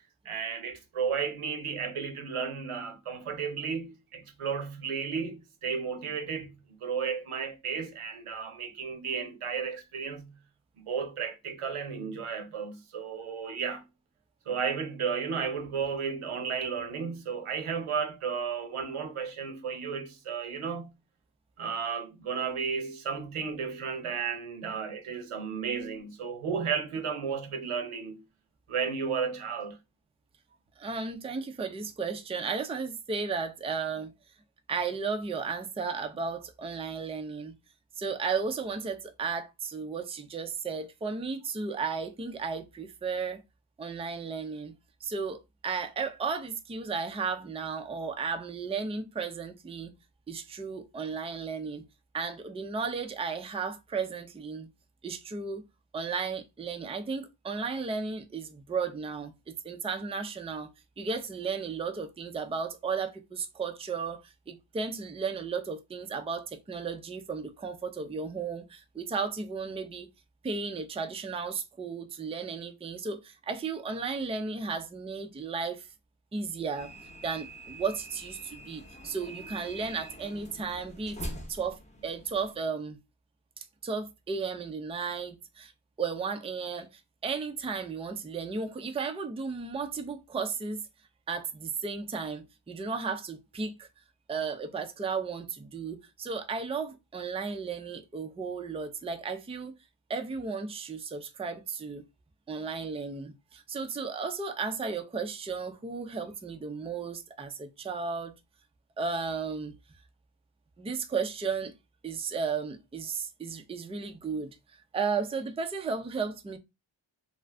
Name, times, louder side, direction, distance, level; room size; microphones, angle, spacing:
voice 1, 0.2-10.3 10.8-13.9 14.5-20.9 21.6-28.2 28.7-29.8, right 6 dB, 90° right, 0.8 m, -33 dB
voice 2, 30.8-34.1 34.7-37.6 38.0-43.4 43.8-44.7 45.0-49.9 50.3-51.8 52.1-54.7 55.0-55.6 55.9-70.1 70.4-75.9 76.3-76.9 77.2-81.2 81.5-83.0 83.6-85.7 86.0-90.8 91.3-93.9 94.3-99.7 100.1-102.0 102.5-108.3 109.0-109.8 110.8-111.7 112.0-116.6, right 5 dB, 15° right, 0.4 m, -34 dB
sound 1, 76.8-82.6, equal, 15° left, 0.8 m, -44 dB
2.5 x 2.4 x 3.2 m
cardioid pair, 55°, 49 cm